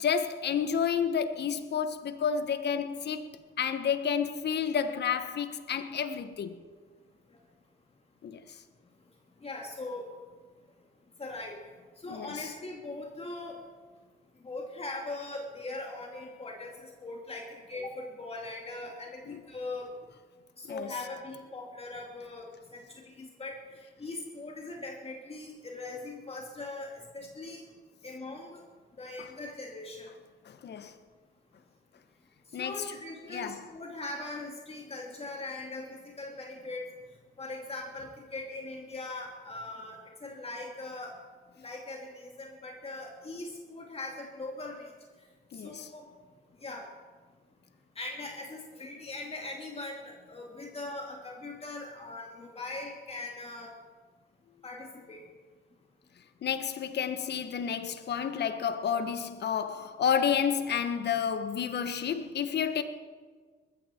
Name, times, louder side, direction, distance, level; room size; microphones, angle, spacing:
voice 1, 0.0-3.2 3.6-6.5 8.2-8.4 12.1-12.4 19.3-19.4 20.7-20.9 29.2-29.3 30.5-31.0 32.5-32.8 33.3-33.6 45.5-45.9 56.4-62.8, left 7 dB, 60° left, 1.3 m, -30 dB
voice 2, 9.4-10.0 11.2-11.6 12.0-13.6 14.4-19.9 20.6-22.8 23.2-23.6 24.0-27.6 28.0-28.6 29.0-30.1 32.6-36.9 37.4-41.1 41.6-44.9 45.5-46.1 46.6-46.9 48.0-53.7 54.6-55.2, left 2 dB, 30° left, 2.6 m, -40 dB
20.0 x 15.0 x 4.5 m
cardioid pair, 90°, 20 cm